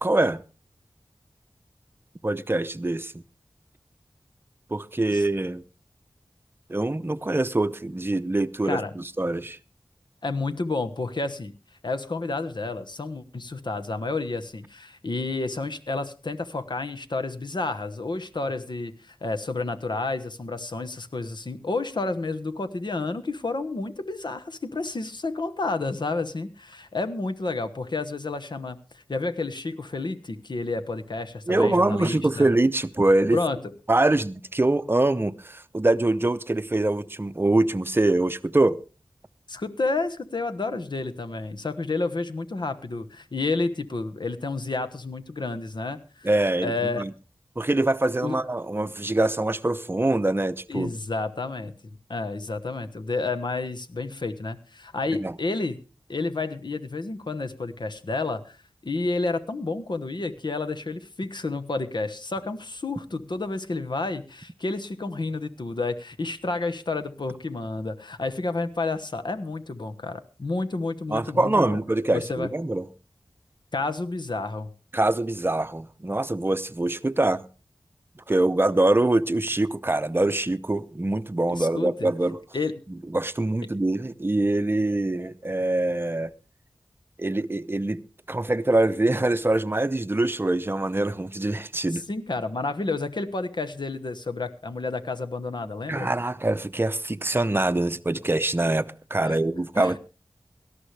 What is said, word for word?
Qual é o podcast desse? Porque eu não conheço outro de leitura de Cara, histórias. é muito bom, porque assim, é, os convidados dela são muito surtados, a maioria, assim. E são, his- ela tenta focar em histórias bizarras, ou histórias de é, sobrenaturais, assombrações, essas coisas assim, ou histórias mesmo do cotidiano que foram muito bizarras, que precisam ser contadas, sabe assim? É muito legal, porque às vezes ela chama. Já viu aquele Chico Felitti, que ele é podcaster Eu também, amo o Chico jornalista? Feliz, pô. Ele, Pronto. vários que eu amo. O da JoJo que ele fez o último, o último, você o escutou? Escutei, escutei, eu adoro os dele também. Só que os dele eu vejo muito rápido. E ele, tipo, ele tem uns hiatos muito grandes, né? É, ele tem uma- porque ele vai fazendo uma, O- uma investigação mais profunda, né? Tipo, Exatamente. É, exatamente. O de- É mais bem feito, né? Aí é. ele, ele vai de- ia de vez em quando nesse podcast dela, e ele era tão bom quando ia que ela deixou ele fixo no podcast. Só que é um surto toda vez que ele vai, que eles ficam rindo de tudo. Aí estraga a história do povo que manda. Aí fica vendo palhaçada. É muito bom, cara. Muito, muito, Nossa, muito, qual o muito nome do bom. podcast? Você Você vai. lembra? Caso Bizarro. Caso Bizarro. Nossa, eu vou, vou escutar. Porque eu adoro o o Chico, cara. Adoro o Chico. Muito bom, adoro, adoro, Escute. adoro. Ele. Gosto muito dele. E ele, é, ele, ele consegue trazer as histórias mais esdrúxulas de uma maneira muito divertida. Sim, cara, maravilhoso. Aquele podcast dele da- sobre a, a mulher da casa abandonada, lembra? Caraca, eu fiquei aficionado nesse podcast na época. Cara, eu ficava.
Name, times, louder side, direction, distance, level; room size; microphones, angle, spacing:
voice 1, 0.0-0.4 2.2-3.2 4.7-5.6 6.7-9.6 31.5-33.4 33.9-38.8 46.2-46.7 47.0-47.1 47.6-50.9 55.2-55.3 71.1-72.9 74.9-77.4 78.3-82.4 83.1-86.3 87.2-88.0 88.3-92.0 95.9-100.0, right 2 dB, 25° right, 0.7 m, -24 dB
voice 2, 10.2-11.5 11.8-32.5 33.3-33.6 39.5-46.3 46.6-47.0 48.2-48.4 50.7-51.7 52.1-55.8 56.1-58.6 58.8-71.8 72.1-72.5 73.7-74.7 81.5-82.1 82.5-82.7 91.9-96.1 99.2-99.4 99.8-100.0, left 3 dB, 60° left, 1.1 m, -30 dB
18.0 x 13.0 x 3.3 m
wide cardioid pair, 55°, 9 cm